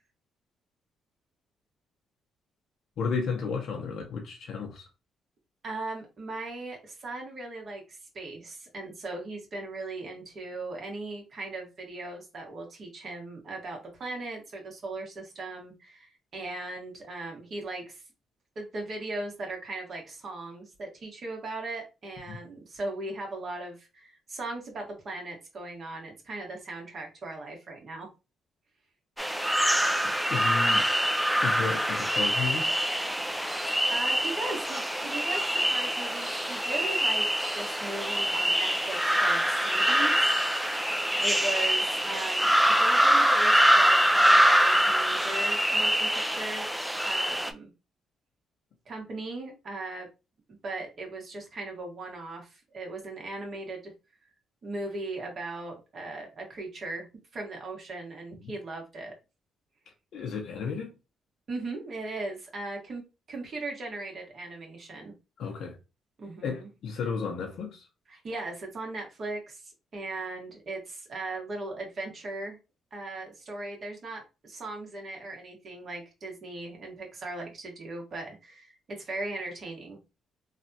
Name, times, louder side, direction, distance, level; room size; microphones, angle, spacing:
voice 1, 3.0-4.9 22.3-22.4 30.0-30.9 31.4-32.7 58.4-58.5 60.1-60.9 65.4-65.8 66.4-67.9, left 5 dB, 70° left, 0.7 m, -33 dB
voice 2, 5.6-18.0 18.5-28.1 33.9-40.9 41.2-46.7 47.0-47.7 48.8-50.1 50.6-53.9 54.6-57.1 57.3-59.1 61.5-63.0 63.3-65.1 66.2-66.7 68.1-72.6 72.9-80.0, right 2 dB, 50° right, 1.4 m, -38 dB
sound 1, 29.2-47.5, equal, ahead, 0.4 m, -24 dB
3.2 x 2.4 x 2.7 m
cardioid pair, 90°, 0 cm